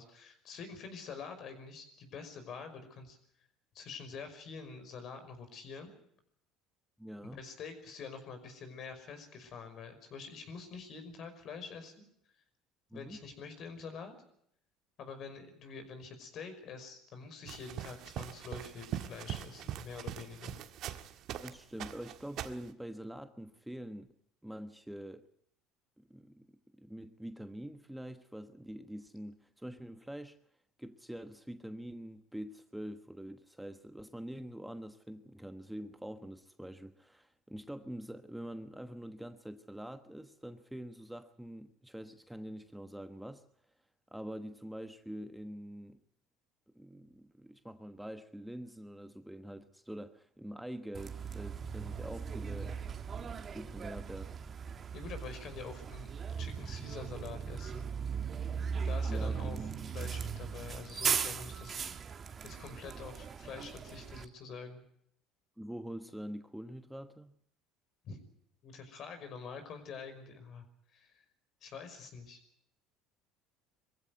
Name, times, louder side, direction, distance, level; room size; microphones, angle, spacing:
voice 1, 0.0-3.2 3.7-5.9 7.3-12.0 12.9-14.1 15.0-20.6 54.9-57.9 58.8-61.9 62.4-64.8 68.0-68.2 68.6-70.6 70.9-71.2 71.6-72.4, left 5 dB, 50° left, 5.5 m, -46 dB
voice 2, 7.0-7.4 12.9-13.2 21.4-24.1 24.4-25.2 26.0-26.5 26.7-30.4 30.8-43.4 44.1-46.0 46.7-54.4 59.1-59.5 65.6-67.3, right 1 dB, 5° right, 1.1 m, -45 dB
sound 1, 17.5-21.5 21.8-22.7, right 11 dB, 60° right, 1.7 m, -42 dB
Bus, 50.9-64.2, right 6 dB, 35° right, 1.6 m, -38 dB
22.5 x 15.5 x 9.5 m
supercardioid pair, 100°, 0 cm